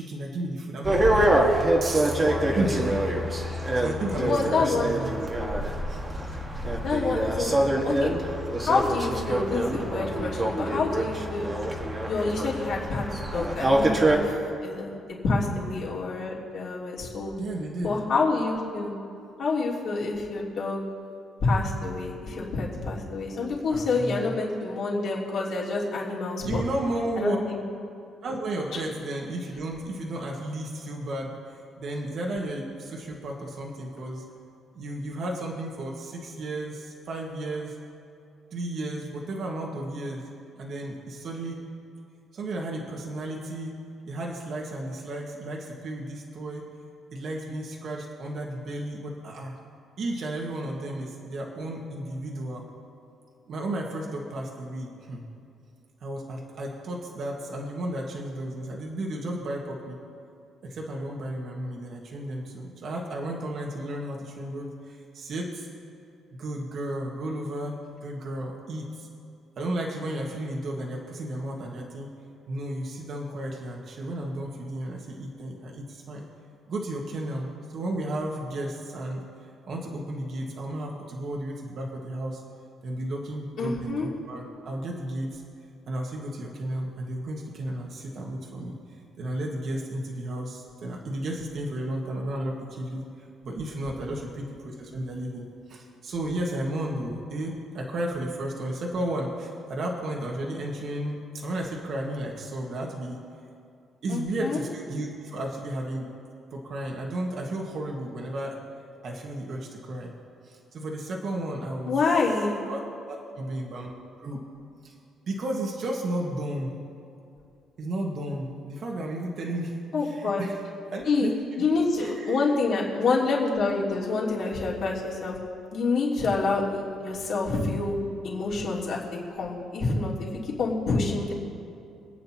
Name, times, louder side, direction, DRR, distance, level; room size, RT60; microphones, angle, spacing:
voice 1, 0.0-1.3 1.8-2.2 2.5-3.1 3.7-5.2 5.9-6.0 17.4-18.0 23.0-23.1 23.7-24.4 26.4-27.4 28.2-34.2 34.7-37.8 38.5-40.3 40.6-41.6 42.3-43.8 44.0-46.7 47.1-49.5 50.0-52.6 53.5-55.3 56.0-60.0 60.6-65.7 66.4-69.1 69.6-72.1 72.5-76.3 76.7-82.4 82.8-85.4 85.9-88.7 89.2-93.0 93.4-103.2 104.0-106.1 106.5-108.6 109.0-110.1 110.4-112.8 113.1-113.9 114.2-114.4 114.8-114.9 115.3-116.7 117.8-120.6 120.8-121.7 122.0-122.6, right 1 dB, 50° right, -1 dB, 1.6 m, -33 dB
sound 1, 0.8-14.2, right 1 dB, 20° right, 1.5 m, -25 dB
voice 2, 4.1-4.9 6.8-7.6 7.8-8.1 8.6-11.5 12.0-14.4 14.6-14.9 15.2-17.4 17.8-18.9 19.4-20.8 21.4-26.6 27.2-27.6 83.6-84.1 104.1-104.6 111.8-112.6 119.9-120.4 121.0-121.3 121.5-125.4 125.7-127.9 128.2-129.0 129.4-131.3, left 3 dB, 55° left, -5 dB, 3.1 m, -27 dB
26.5 x 9.2 x 2.9 m, 2.5 s
cardioid pair, 130°, 0 cm